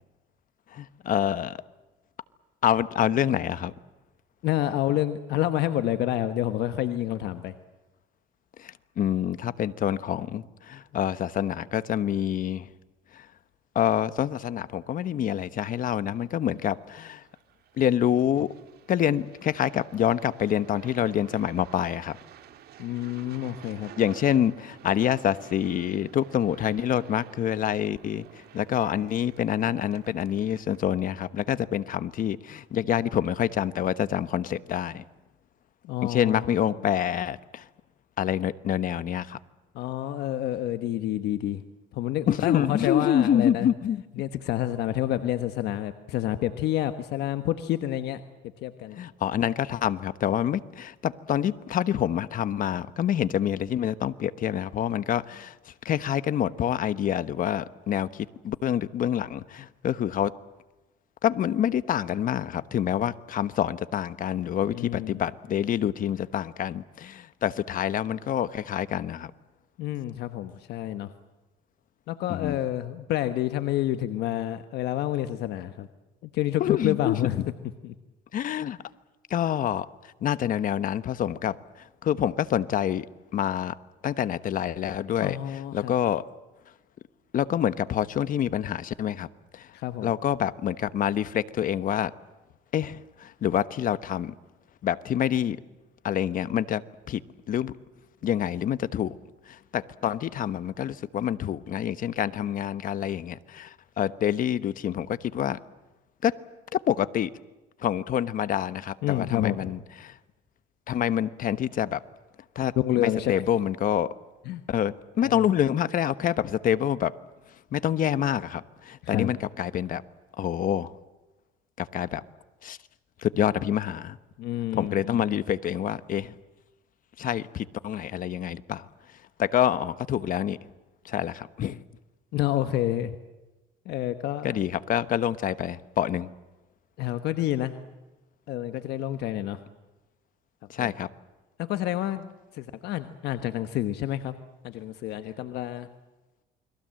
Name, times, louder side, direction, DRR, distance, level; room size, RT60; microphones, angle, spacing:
voice 1, 0.7-1.6 2.6-3.7 8.6-12.7 13.1-13.3 13.7-17.2 17.8-18.5 18.9-22.2 24.0-35.0 36.0-37.6 38.2-39.4 42.3-44.0 49.0-55.5 55.8-60.3 61.2-69.3 72.3-72.6 76.6-77.3 78.3-78.8 79.3-79.9 80.2-83.1 83.3-83.7 84.0-86.2 87.3-89.3 89.5-89.7 90.0-92.1 92.7-94.3 94.8-95.6 96.0-96.8 97.1-97.2 97.5-97.7 98.2-99.1 99.5-105.6 106.2-106.3 106.7-107.3 107.8-110.1 110.9-112.0 112.5-114.1 114.7-117.1 117.7-120.0 120.4-120.9 121.8-122.2 122.6-122.8 123.2-124.2 124.7-126.3 127.2-128.9 129.4-130.6 131.0-131.8 134.4-136.3 140.7-141.1, left 10 dB, 55° left, 14 dB, 1.1 m, -27 dB
voice 2, 4.4-7.5 22.8-23.9 35.8-36.5 39.7-41.6 41.9-43.7 44.2-48.2 48.6-49.0 64.7-65.2 69.8-71.1 72.1-75.9 76.2-77.5 77.8-77.9 85.2-85.9 89.7-90.1 109.0-109.7 112.8-113.4 114.5-114.6 115.2-115.5 119.0-119.3 124.4-125.2 132.3-133.2 133.8-134.6 137.0-137.7 138.5-139.6 140.8-140.9 141.6-144.3 144.6-145.9, left 13 dB, 80° left, 9 dB, 1.2 m, -28 dB
sound 1, 15.0-15.1 15.5-15.7 16.7-30.8, right 10 dB, 65° right, 2.0 m, -51 dB
29.5 x 22.0 x 7.7 m, 1.1 s
cardioid pair, 110°, 17 cm